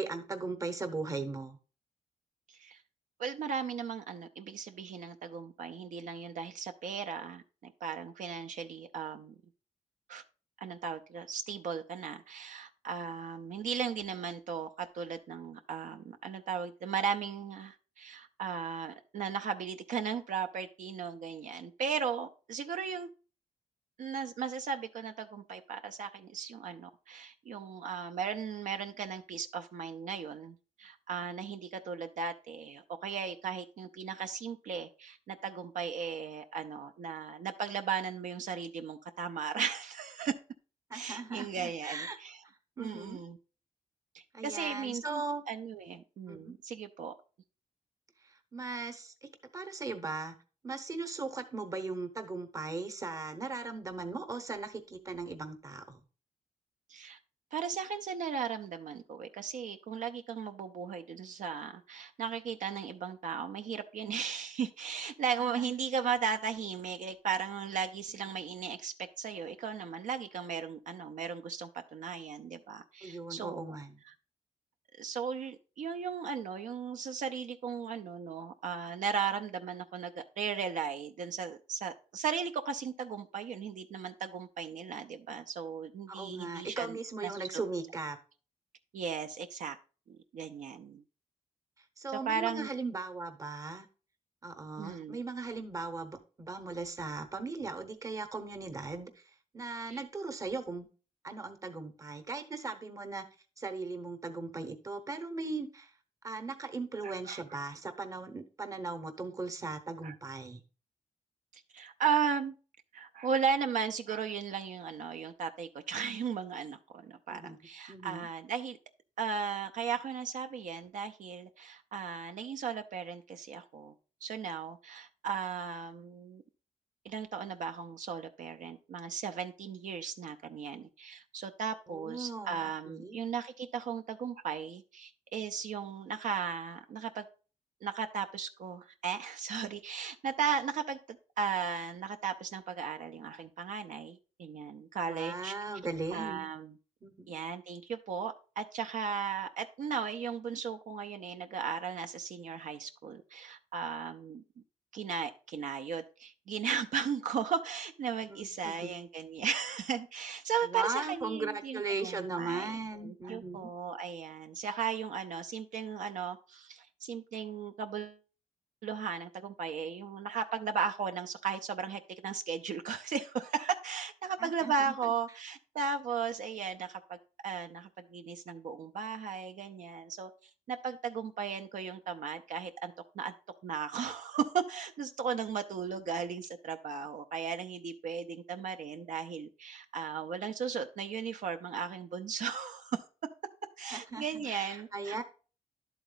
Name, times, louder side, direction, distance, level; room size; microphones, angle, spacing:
voice 1, 0.0-1.6 40.9-42.2 42.8-43.2 44.3-45.4 46.3-46.5 48.5-50.3 50.6-56.0 65.4-65.7 73.0-74.0 86.1-88.2 92.0-93.9 94.4-99.2 99.5-100.9 101.2-103.3 103.6-105.9 106.2-110.6 117.3-117.6 117.9-118.3 131.9-133.2 145.1-146.5 147.0-147.3 158.3-158.9 160.6-163.7 174.4-174.9 193.9-195.2, right 3 dB, 25° right, 0.8 m, -38 dB
voice 2, 2.5-2.8 3.2-9.3 10.1-10.2 10.6-23.1 24.0-40.3 40.9-42.4 42.8-43.4 44.1-47.1 56.9-57.2 57.5-73.8 74.0-74.1 75.0-87.6 88.9-89.8 90.1-91.0 92.1-92.7 94.8-95.2 99.9-100.0 107.0-107.4 110.0-110.1 111.5-112.5 112.9-118.8 119.2-123.9 124.2-126.4 127.0-137.2 137.8-145.5 146.1-146.7 147.3-154.4 154.9-162.8 163.0-168.2 168.8-180.3 180.7-183.3 183.6-193.0 193.8-195.2, right 6 dB, 70° right, 0.5 m, -36 dB
11.5 x 4.0 x 3.8 m
wide cardioid pair, 180°, 14 cm